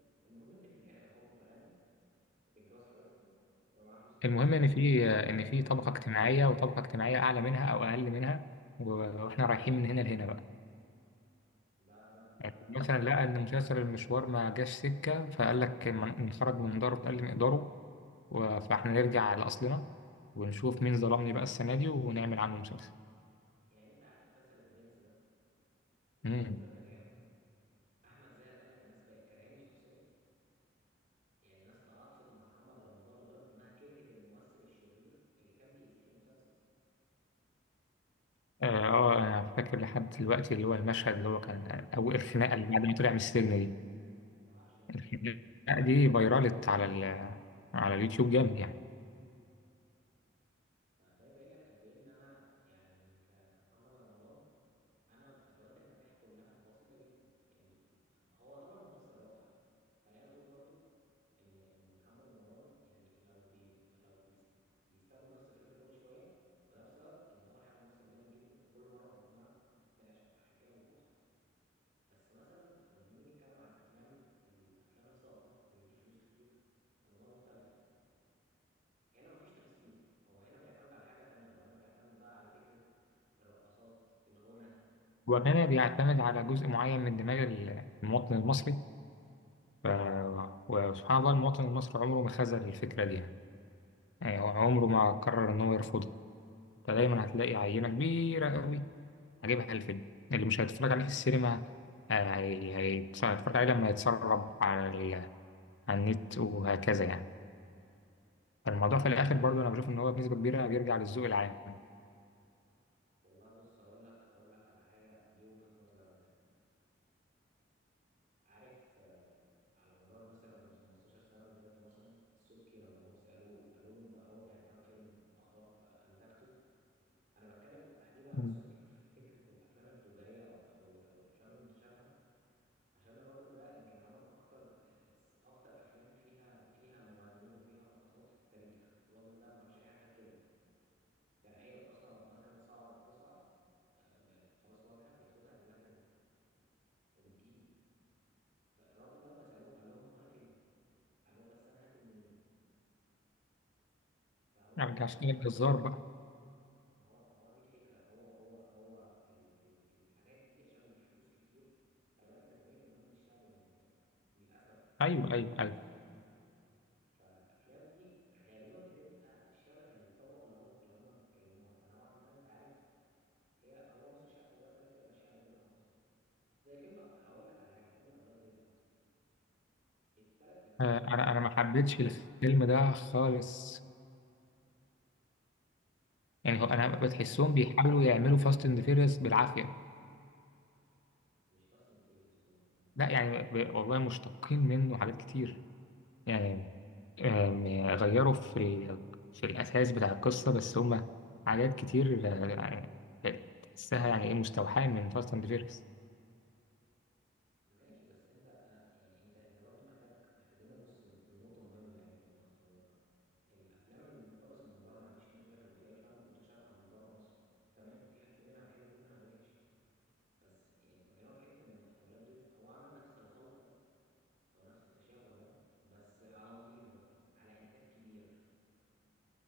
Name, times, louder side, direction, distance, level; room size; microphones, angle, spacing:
voice 1, 0.2-1.8 2.5-3.4 3.7-4.5 5.2-5.8 11.8-13.1 23.7-25.1 26.2-27.2 28.0-30.0 31.4-36.6 42.0-42.7 44.4-45.2 51.0-54.4 55.1-58.0 58.3-59.5 60.0-60.8 61.4-64.4 64.8-66.3 66.7-69.5 70.0-71.1 72.1-76.5 77.0-77.7 79.1-82.8 83.4-83.9 84.3-84.8 113.2-116.3 118.4-126.6 127.3-132.1 132.9-135.1 135.4-140.4 141.4-143.5 143.9-146.0 147.1-147.7 148.8-150.6 151.2-152.4 154.5-155.3 157.0-161.7 162.2-163.9 164.3-165.7 167.1-172.7 173.6-175.8 176.6-178.8 180.2-182.0 186.5-187.3 191.5-193.2 207.7-212.9 213.5-217.3 217.7-219.6 220.4-223.7 224.5-228.5, equal, 45° right, 6.2 m, -60 dB
voice 2, 4.2-8.4 8.8-10.4 12.7-17.7 18.3-19.9 20.3-22.9 26.2-26.6 38.6-43.7 44.9-45.3 45.7-47.4 47.7-48.7 85.3-88.8 89.8-93.3 94.2-96.1 96.9-98.9 99.4-100.0 100.3-101.7 102.1-105.3 105.9-107.2 108.6-111.8 128.4-128.5 154.8-156.0 165.0-165.8 180.8-182.2 182.4-183.8 186.4-189.7 193.0-195.6 196.3-196.7 197.2-199.0 199.4-201.1 201.5-202.9 203.2-203.4 203.8-205.8, left 3 dB, 80° left, 0.7 m, -30 dB
27.0 x 17.0 x 7.7 m
head